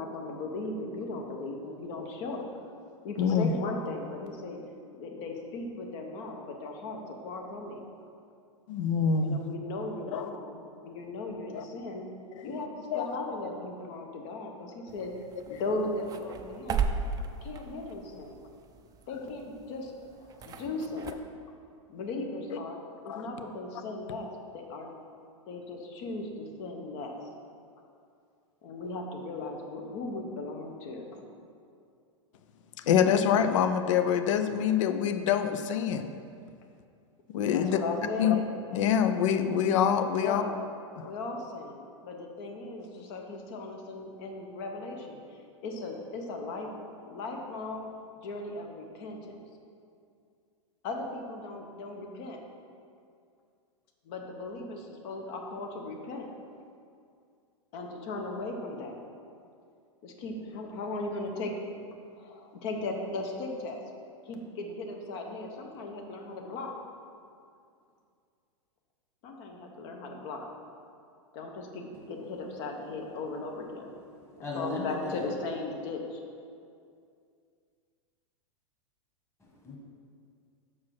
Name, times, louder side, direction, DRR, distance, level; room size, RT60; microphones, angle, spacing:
voice 1, 0.0-2.7 3.0-4.6 4.9-7.8 9.1-12.1 12.4-15.1 15.5-16.8 17.4-18.4 19.1-21.2 21.9-22.8 23.0-24.9 25.5-27.2 28.6-31.2 37.5-38.5 40.1-40.6 41.0-45.2 45.6-46.7 47.0-47.9 48.2-49.4 50.8-52.4 54.0-56.3 57.7-59.0 60.0-61.9 62.2-63.8 64.2-66.7 69.2-70.5 71.3-73.9 74.3-76.2, left 2 dB, 55° left, 2 dB, 1.2 m, -37 dB
voice 2, 3.2-3.5 8.7-9.4 10.1-10.3 11.5-11.6 12.4-12.5 12.9-13.1 15.5-15.6 23.1-23.3 32.9-36.1 37.3-37.8 38.2-38.4 38.7-40.4 41.0-41.1, left 8 dB, 70° left, 9 dB, 0.5 m, -25 dB
sound 1, 14.9-21.1, right 5 dB, 20° right, 0.4 m, -37 dB
voice 3, 74.4-75.3 79.4-79.8, left 2 dB, 15° left, -3 dB, 1.8 m, -37 dB
6.2 x 4.7 x 6.0 m, 2.3 s
hypercardioid pair, 115°, 17 cm